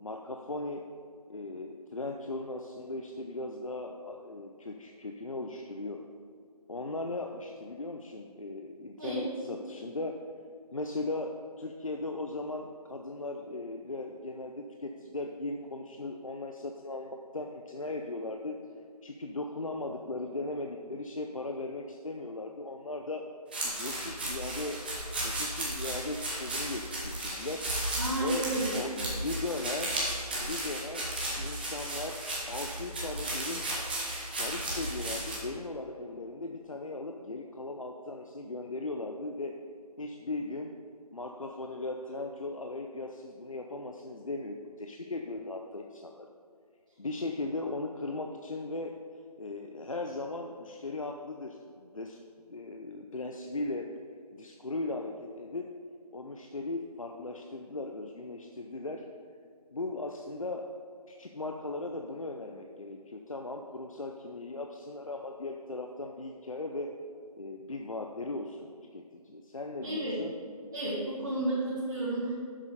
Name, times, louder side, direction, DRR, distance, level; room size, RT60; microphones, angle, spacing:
voice 1, 0.0-0.8 1.3-6.0 6.7-10.1 10.7-18.6 19.0-23.2 23.6-24.8 25.2-27.6 28.1-28.5 28.7-29.9 30.4-31.0 31.4-32.2 32.5-33.7 34.1-39.5 40.0-40.7 41.1-46.3 47.0-48.9 49.4-52.2 52.5-53.9 54.3-55.7 56.1-59.1 59.7-60.7 61.1-66.9 67.4-70.3, left 2 dB, 55° left, 3 dB, 0.7 m, -38 dB
sound 1, 23.5-35.4, right 1 dB, 15° right, 1.2 m, -34 dB
voice 2, 28.0-28.7 69.8-70.2 70.7-72.3, right 1 dB, 30° right, -10 dB, 1.9 m, -32 dB
10.5 x 7.7 x 4.9 m, 2.3 s
figure-of-eight pair, 165°, 21 cm